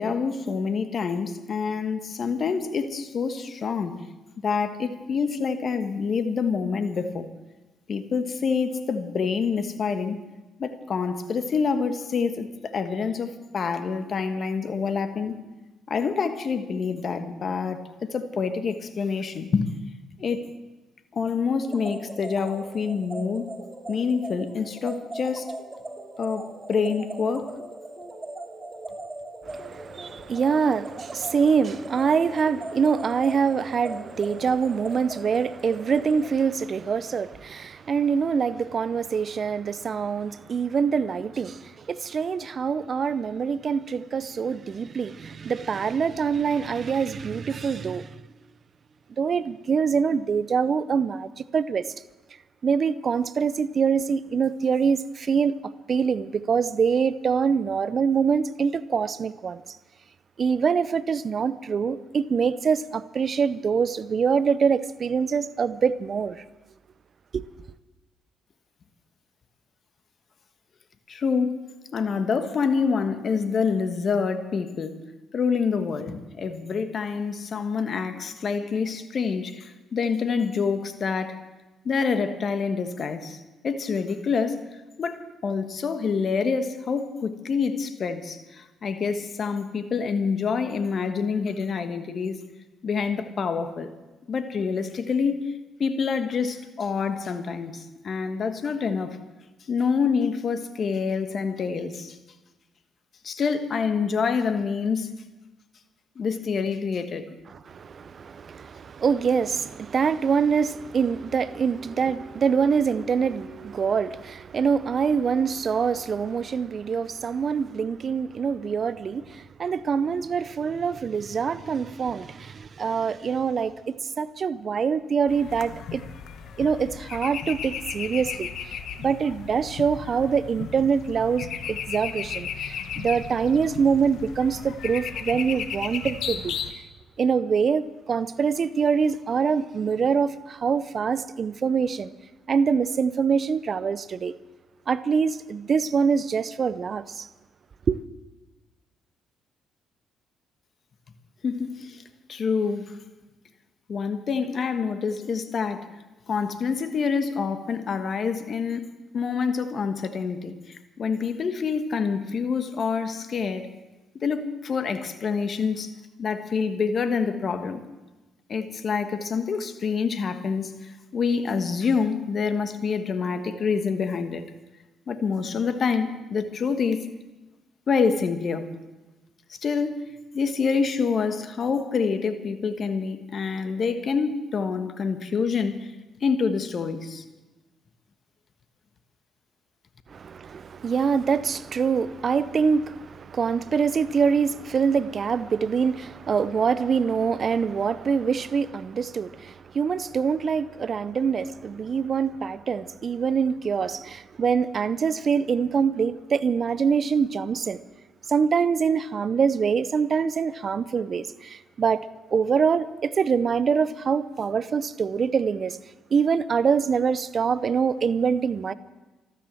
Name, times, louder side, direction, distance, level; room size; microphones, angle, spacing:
voice 1, 0.0-4.0 4.4-7.3 7.9-10.2 10.6-15.4 15.9-19.7 20.2-20.5 21.1-23.5 23.9-25.5 26.2-27.6 71.1-71.5 71.9-75.0 75.3-81.4 81.8-84.6 85.0-92.4 92.8-93.9 94.3-95.4 95.8-99.2 99.7-102.2 103.2-105.1 106.2-107.3 151.4-152.0 152.3-153.0 153.9-155.9 156.3-158.8 159.1-163.7 164.1-165.9 166.2-167.8 168.5-174.4 175.1-177.1 177.9-178.7 179.6-180.0 180.3-185.9 186.2-187.2, left 5 dB, 55° left, 1.3 m, -27 dB
sound 1, 21.7-36.3, right 2 dB, 20° right, 3.0 m, -39 dB
voice 2, 29.5-48.1 49.2-51.9 52.6-55.6 55.9-59.8 60.4-66.4 67.3-67.5 107.5-126.0 126.6-136.9 137.2-142.1 142.5-144.3 144.9-147.3 147.9-148.0 190.1-207.8 208.3-212.1 212.3-215.8 216.1-218.7, right 6 dB, 50° right, 0.6 m, -25 dB
sound 2, 125.3-136.7, left 7 dB, 70° left, 1.2 m, -35 dB
13.5 x 13.0 x 7.6 m
hypercardioid pair, 50°, 0 cm